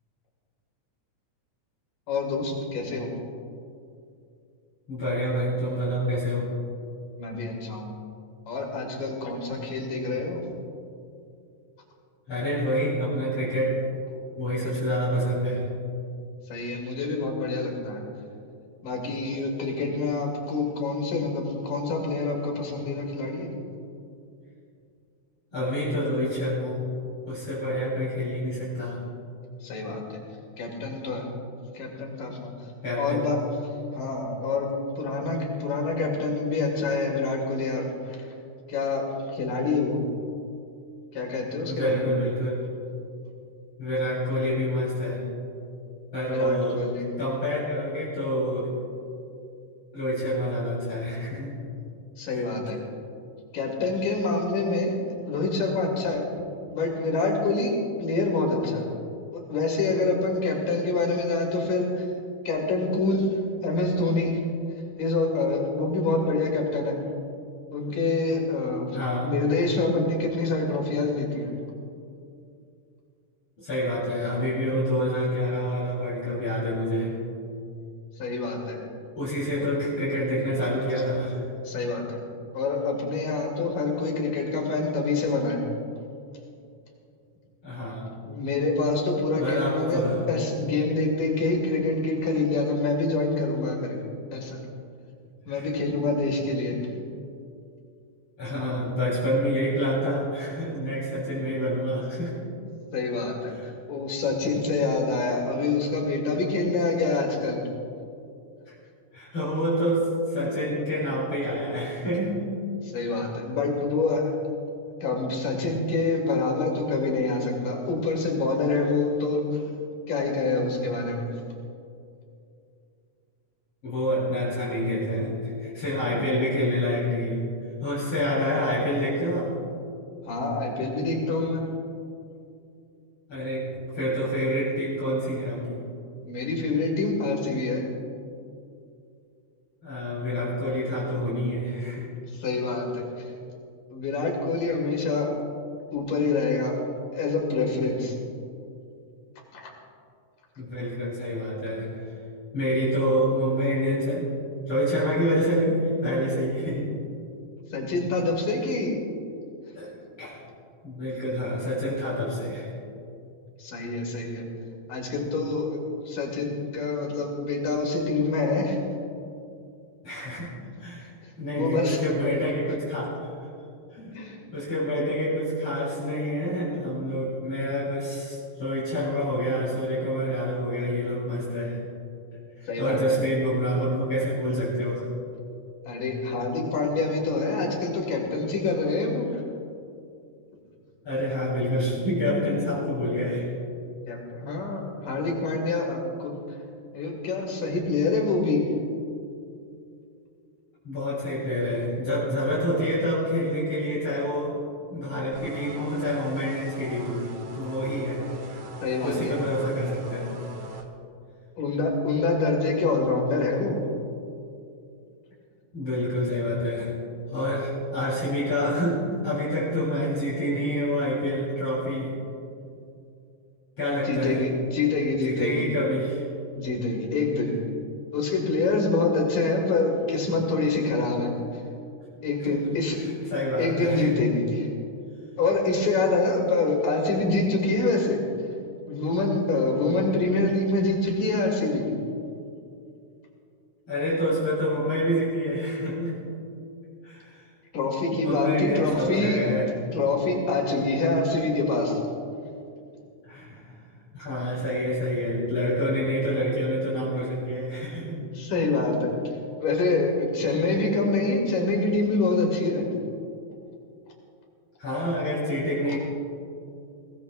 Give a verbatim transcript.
और दोस्त कैसे हो? बढ़िया भाई, तुम बताओ कैसे हो। मैं भी अच्छा हूँ। और आजकल कौन सा खेल देख रहे हो? अरे वही अपना क्रिकेट, वही सबसे ज्यादा पसंद है। सही है, मुझे भी बहुत बढ़िया लगता है। बाकी क्रिकेट में आपको कौन से मतलब कौन सा प्लेयर आपका पसंदीदा खिलाड़ी है? अभी तो रोहित शर्मा, उससे बढ़िया कोई खेल ही नहीं सकता। सही बात है। कैप्टन तो है। कैप्टन था अपना। और कैप्टन। बा हाँ। और पुराना पुराना कैप्टन भी अच्छा है, विराट कोहली यार। क्या खिलाड़ी है वो। क्या कहते हैं उसके बारे में? बिल्कुल बिल्कुल, विराट कोहली भी मस्त है। पर विराट वो कोहली। कंपेयर करोगे तो रोहित शर्मा ज्यादा अच्छा है। सही बात है। कैप्टन के मामले में रोहित शर्मा अच्छा है, बट विराट कोहली प्लेयर बहुत अच्छा है। वैसे अगर अपन कैप्टन के बारे में जाए तो फिर captain cool, M S Dhoni इस वो भी बहुत बढ़िया कैप्टन है। उनके अ, हाँ, निर्देश में अपन ने कितनी सारी ट्रॉफियां जीती है। सही बात है। अभी भी वो दो हज़ार ग्यारह वाला वर्ल्ड कप याद है मुझे। सही बात है। उसी से तो क्रिकेट देखना चालू किया था। सही बात है। और अपने यहाँ तो हर कोई क्रिकेट का फैन तभी से बना है। हाँ, मेरे पास तो पूरा बस किट, मैंने अब बस गेम देख देख के ही क्रिकेट किट खरीद लिया था। मैं भी ज्वाइन करूंगा अगर ऐसा, मैं भी खेलूंगा देश के लिए। हाँ, बचपन में यही प्लान था। नेक्स्ट सचिन में ही बनूंगा। सही बात है। वो सचिन से याद आया, अभी उसका बेटा भी खेलने आ गया है आजकल। वो तो सचिन के नाम पे ही आया है। सही बात है, बट वो कम सचिन के बराबर तो कभी नहीं आ सकता। ऊपर से बॉलर है वो तो, क्या ही कहे अब उसके बारे में। वो इतना अच्छा नहीं खेलता है, सिर्फ आईपीएल भी खेलने लायक नहीं है। उससे याद आया, आईपीएल देखते हो आप? हाँ, आईपीएल भी देखता हूँ मैं। अरे, फिर तो फेवरेट टीम कौन सी है आपकी? मेरी फेवरेट टीम आरसीबी है। अ, विराट कोहली था तो होनी है। सही बात है। विराट कोहली हमेशा ऊपर ही रहेगा, एज अ प्रेफरेंस। बिल्कुल सही बात है। मेरी तो मुंबई इंडियंस है, रोहित शर्मा की वजह से नहीं, पहले से ही। सचिन था जब से कि। बिल्कुल हाँ, सचिन था तब से। सही है, सही है। आजकल तो सचिन का मतलब बेटा उसी टीम में है। नहीं वो नहीं, बस। उसके बेटे के कुछ खा उसके बेटे के कुछ खास नहीं है। हम लोग, मेरा बस रोहित शर्मा हो गया, सूर्य कुमार यादव हो गया, ये लोग मस्त है। सही और बात है। जसप्रीत बुमराह, उनको कैसे भूल सकते हो। अरे हार्दिक पांड्या भी तो है, आजकल तो कैप्टनसी कर रहे हैं वो। अरे हाँ बिल्कुल, कैप्टन साहब को भूल गए। कैप्टन, हाँ, हार्दिक पांड्या को। ये क्या सही प्लेयर है वो भी। बहुत सही प्लेयर है, जब जरूरत होती है तब खेलने के लिए, चाहे वो भारत की टीम हो चाहे मुंबई इंडियंस की टीम हो, वो ही है। सही बात उसी है। पे भरोसा कर सकते हैं। उमदा उमदा दर्जे के ऑलराउंडर है वो। बिल्कुल सही बात है। और आरसीबी का अभी तक तो मैच जीती नहीं है वो आईपीएल ट्रॉफी। क्या लगता है, जीतेगी, जीतेगी, जीतेगी। जीतेगी कभी? जीतेगी एक दिन। उसके प्लेयर्स बहुत अच्छे हैं पर किस्मत थोड़ी सी खराब है। एक दिन इस सही एक बात दिन है। जीतेगी। और इससे याद आया, आरसीबी जीत चुकी है वैसे। वुमेन वुमेन प्रीमियर लीग में जीत चुकी है आरसीबी। अरे तो उसमें तो मुंबई भी जीती है। ट्रॉफी की बात मुंबई थी, इंडियंस तो ट्रॉफी। जगह है। ट्रॉफी आ चुकी है आरसीबी के पास। हाँ सही है सही है, लड़कों ने नहीं तो लड़कियों ने तो नाम रोशन किया है। सही बात है। वैसे चेन्नई भी कम नहीं है, चेन्नई की टीम भी बहुत अच्छी है। हाँ, अगर चीटिंग नहीं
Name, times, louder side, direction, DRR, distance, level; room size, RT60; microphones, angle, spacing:
voice 1, 2.1-3.1 7.2-7.9 8.5-10.4 14.6-14.7 16.5-18.0 18.8-23.5 29.6-30.0 30.6-31.3 31.7-32.5 33.0-33.4 33.9-38.3 38.7-40.0 41.1-42.2 46.3-47.2 52.2-52.8 53.5-55.0 55.3-56.3 56.7-57.7 58.0-58.9 59.3-62.1 62.5-63.3 63.6-64.4 65.0-67.0 67.7-71.5 78.2-78.8 81.7-82.2 82.5-85.6 88.3-94.0 94.3-94.6 95.5-96.8 102.9-107.6 112.8-114.3 115.0-119.6 120.1-121.4 126.0-126.1 130.3-131.7 136.2-137.9 142.4-143.1 143.9-145.3 145.9-146.9 147.1-148.2 149.5-149.7 157.7-158.9 163.6-164.5 164.9-165.8 166.1-168.8 171.5-172.0 174.1-174.4 182.7-183.0 185.9-189.4 194.1-196.6 196.9-198.7 208.8-209.3 211.6-213.8 224.1-225.6 226.5-227.6 228.1-231.6 232.2-233.0 233.2-233.3 233.6-234.7 235.4-238.2 238.9-241.9 247.7-249.4 249.9-252.0 258.4-262.9, left 3 dB, 85° left, 0 dB, 3.9 m, -26 dB
voice 2, 4.9-6.5 12.3-13.8 14.4-15.7 25.5-26.8 27.3-29.0 32.8-33.3 41.7-42.6 43.8-45.2 46.1-46.8 47.2-48.7 49.9-51.5 52.3-52.4 68.9-69.3 73.6-77.1 79.2-81.4 87.6-88.2 89.4-90.3 95.5-95.7 96.7-96.8 98.4-102.4 108.7-108.8 109.1-112.4 112.9-113.2 123.8-127.5 127.8-129.5 133.3-135.8 139.8-142.1 150.6-152.1 152.5-154.3 154.7-156.9 159.8-159.9 160.2-160.4 160.8-162.7 170.0-171.1 171.4-173.3 173.9-174.2 174.5-181.8 182.6-185.1 191.0-193.5 200.8-204.6 204.9-208.3 209.0-210.3 215.7-217.0 217.3-222.1 223.8-224.4 225.2-226.2 232.4-232.6 233.3-234.1 243.9-246.2 247.0-247.5 248.2-249.8 253.2-253.7 254.1-258.2 264.8-266.0, equal, 45° left, -8 dB, 4.0 m, -27 dB
sound 1, 205.3-210.9, right 2 dB, 65° right, 1.0 m, -42 dB
22.5 x 18.0 x 2.3 m, 2.5 s
omnidirectional pair, 3.7 m